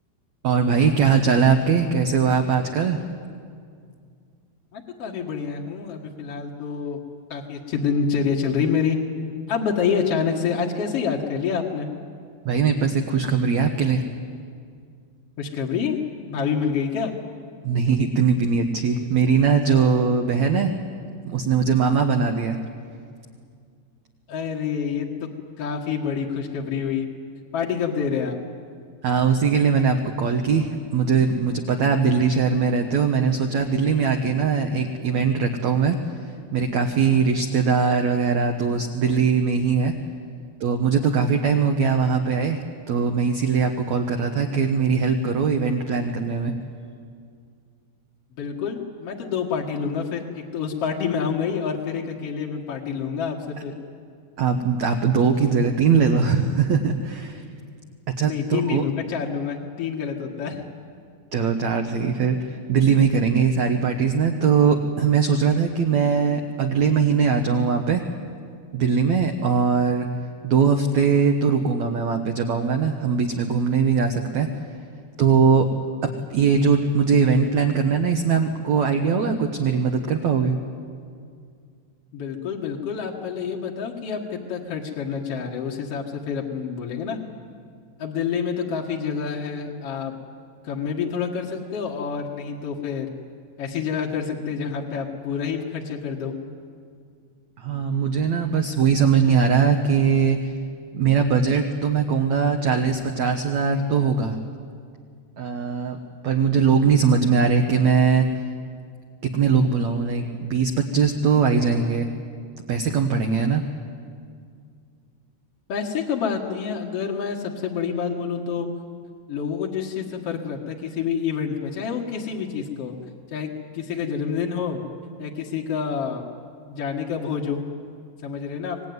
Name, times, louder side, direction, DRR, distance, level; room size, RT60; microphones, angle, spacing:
voice 1, 0.4-3.0 12.4-14.0 17.6-20.7 21.2-22.6 29.0-36.0 36.5-39.9 40.6-42.6 42.9-46.5 54.4-57.4 58.2-58.8 61.3-68.0 68.7-70.1 70.4-74.5 75.2-75.7 76.0-80.6 97.6-100.5 100.9-104.4 105.4-106.0 106.2-108.3 109.2-112.1 112.7-113.6, right 6 dB, 85° right, 4 dB, 1.6 m, -21 dB
voice 2, 4.7-7.0 7.3-9.0 9.5-11.9 15.4-16.0 16.3-17.1 24.3-25.1 25.6-27.1 27.5-28.4 48.3-53.7 58.3-60.6 82.1-87.2 88.0-90.1 90.6-93.1 93.6-96.3 115.7-118.7 119.3-122.9 123.3-124.8 125.2-126.3 126.7-127.6 128.2-128.8, left 6 dB, 60° left, -1 dB, 1.6 m, -27 dB
25.0 x 19.0 x 9.4 m, 2.2 s
omnidirectional pair, 4.9 m